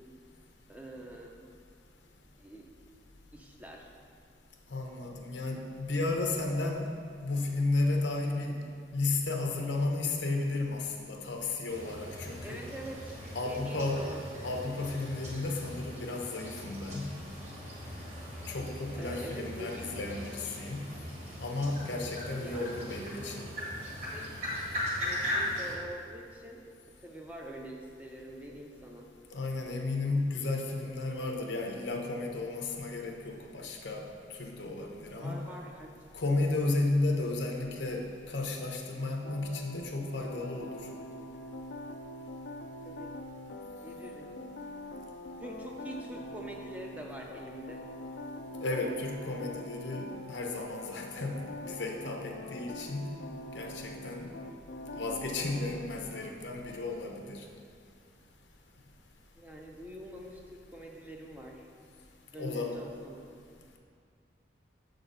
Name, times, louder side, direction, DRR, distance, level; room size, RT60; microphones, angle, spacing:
voice 1, 0.7-1.3 2.4-2.7 3.3-3.9 12.4-13.1 13.4-14.2 19.0-19.8 20.1-20.4 22.3-23.5 23.9-24.4 25.0-26.6 27.0-29.1 35.2-36.0 36.2-36.3 42.8-43.1 43.8-44.3 45.4-47.8 59.4-61.7 62.3-63.3, right 1 dB, 10° right, 0 dB, 0.5 m, -45 dB
voice 2, 4.7-6.9 7.2-8.6 8.9-12.6 13.3-14.0 14.4-17.1 18.5-20.8 21.4-23.4 29.3-34.0 34.4-35.4 36.1-40.8 48.6-53.0 53.5-54.3 55.0-57.4 62.4-62.8, left 2 dB, 85° left, 2 dB, 0.8 m, -33 dB
sound 1, 11.7-25.8, left 1 dB, 35° right, 1.6 m, -39 dB
sound 2, 39.2-56.3, left 1 dB, 70° left, 0.4 m, -44 dB
7.0 x 3.9 x 5.4 m, 2.2 s
head